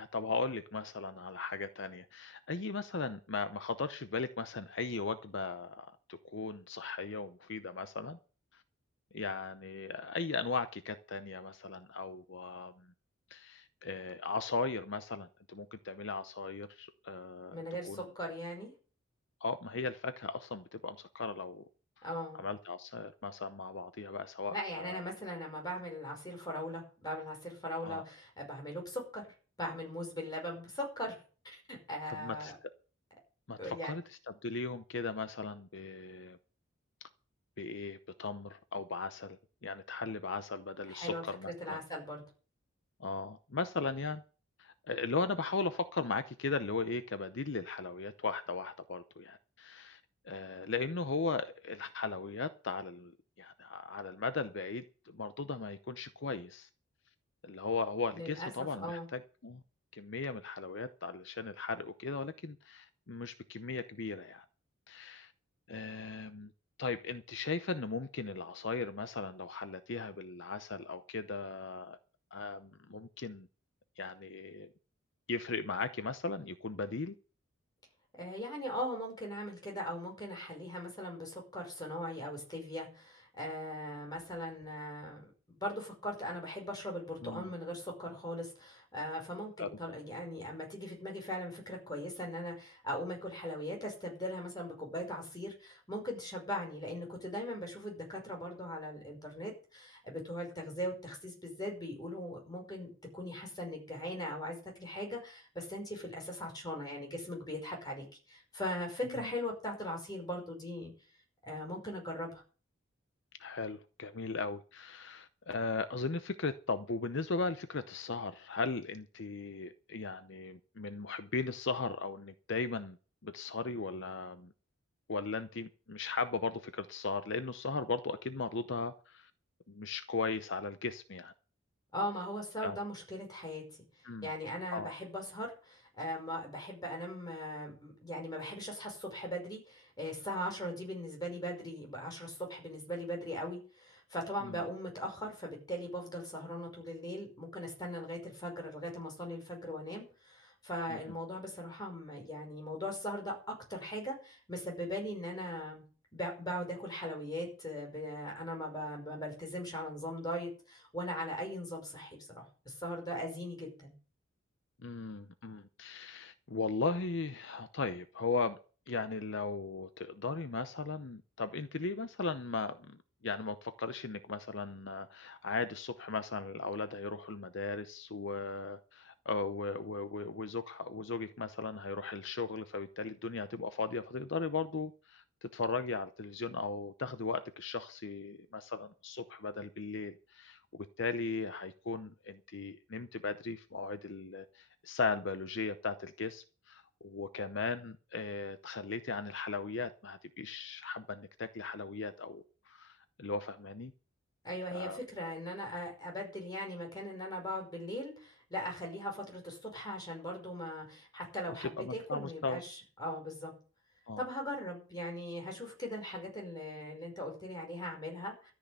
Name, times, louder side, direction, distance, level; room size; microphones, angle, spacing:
voice 1, 0.0-8.2 8.5-8.6 9.1-12.9 13.3-17.6 17.8-18.0 19.4-21.6 22.3-25.0 27.8-28.1 32.1-32.5 33.5-36.4 37.6-41.8 43.0-44.2 44.6-53.1 53.4-56.7 57.4-59.6 59.9-64.4 64.9-65.3 65.7-66.5 66.8-72.0 72.3-73.5 74.0-74.7 75.3-77.1 87.2-87.5 89.6-89.7 109.0-109.3 113.4-123.0 123.2-124.5 125.1-129.3 129.7-131.3 132.6-132.8 134.0-134.3 134.7-134.9 144.4-144.6 150.9-151.0 164.8-168.6 168.9-173.0 173.2-203.9 204.7-205.0 211.6-212.6 214.1-214.2, left 4 dB, 60° left, 0.7 m, -37 dB
voice 2, 17.5-18.7 22.0-22.4 24.5-31.2 31.4-32.5 33.6-34.0 40.9-42.2 58.1-58.5 58.8-59.1 78.1-110.9 111.4-112.4 131.9-133.6 134.2-155.8 156.1-163.9 204.4-213.5 214.2-218.5, left 1 dB, 20° left, 5.6 m, -40 dB
13.5 x 6.4 x 8.8 m
head